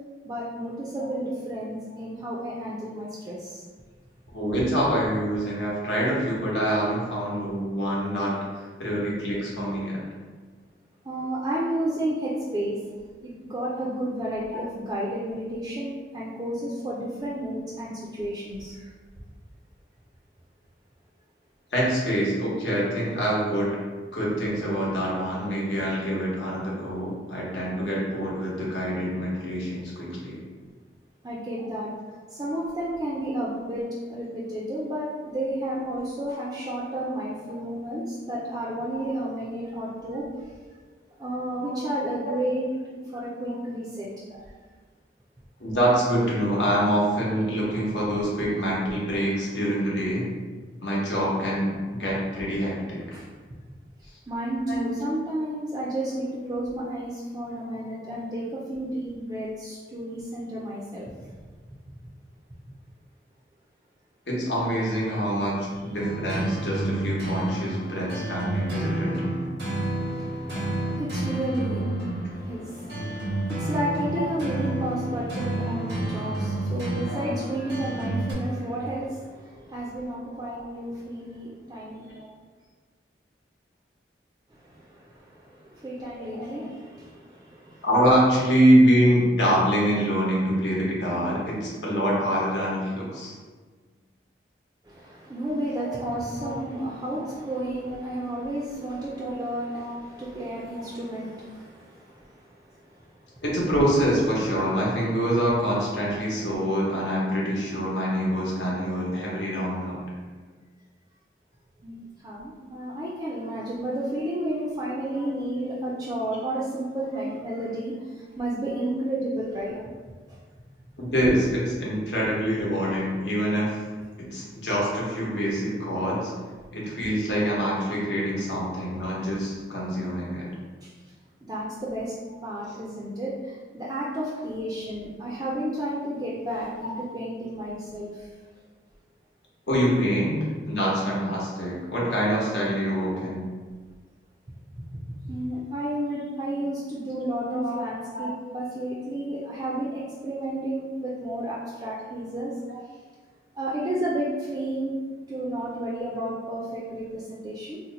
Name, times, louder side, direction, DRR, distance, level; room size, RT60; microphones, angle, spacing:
voice 1, 0.2-3.6 11.0-12.8 13.2-18.9 31.2-31.9 32.3-40.2 41.2-42.6 43.1-44.1 47.7-47.8 53.1-53.2 54.3-61.1 69.9-82.2 84.5-87.9 94.8-103.0 111.8-119.8 120.3-120.4 130.8-130.9 131.4-132.1 132.4-138.3 145.2-152.5 153.6-154.9 155.3-157.8, right 1 dB, 20° right, -6 dB, 0.3 m, -32 dB
voice 2, 4.3-10.0 14.5-14.6 21.7-23.7 24.1-30.4 35.7-35.8 41.6-42.0 42.2-42.3 42.9-43.0 43.4-43.6 44.3-44.4 45.6-50.2 50.8-53.2 54.7-54.9 64.3-69.1 71.8-72.1 74.2-74.3 74.9-75.0 77.1-77.4 78.7-78.8 80.3-80.6 82.1-82.3 86.2-86.6 87.8-93.4 95.7-96.5 97.0-97.2 97.9-98.0 99.2-99.3 99.7-100.0 103.4-110.0 115.1-115.4 116.0-116.1 121.0-123.8 124.2-126.3 126.7-130.5 136.8-136.9 139.7-140.4 140.7-143.4 147.4-147.8 148.1-148.3, equal, 85° left, -5 dB, 1.0 m, -25 dB
sound 1, 65.9-78.3, right 2 dB, 90° right, 1.0 m, -30 dB
2.8 x 2.0 x 3.9 m, 1.4 s
head